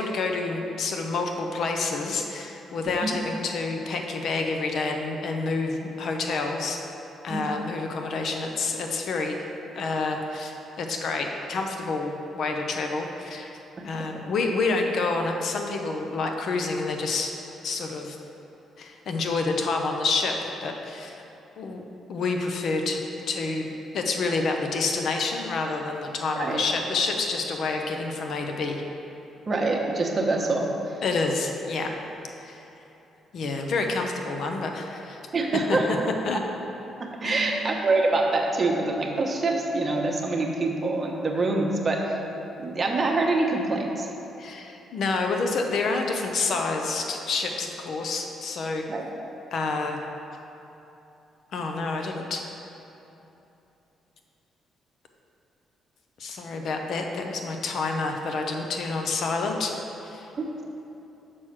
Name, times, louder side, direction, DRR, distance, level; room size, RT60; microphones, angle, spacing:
voice 1, 0.0-6.8 7.2-9.4 9.7-13.5 13.8-17.3 17.6-18.2 18.8-21.2 21.6-21.8 22.1-23.7 23.9-28.8 31.0-31.9 32.4-32.7 33.3-35.2 35.7-35.8 36.2-36.4 37.2-37.8 44.4-48.9 49.5-50.0 51.5-52.4 56.2-60.3, left 3 dB, 65° left, 3 dB, 0.8 m, -28 dB
voice 2, 29.5-31.0 35.3-35.9 37.0-42.2 42.6-44.1 48.9-49.0 60.4-60.5, right 2 dB, 35° right, 0 dB, 1.0 m, -25 dB
6.2 x 4.6 x 5.9 m, 3.0 s
cardioid pair, 90°, 0 cm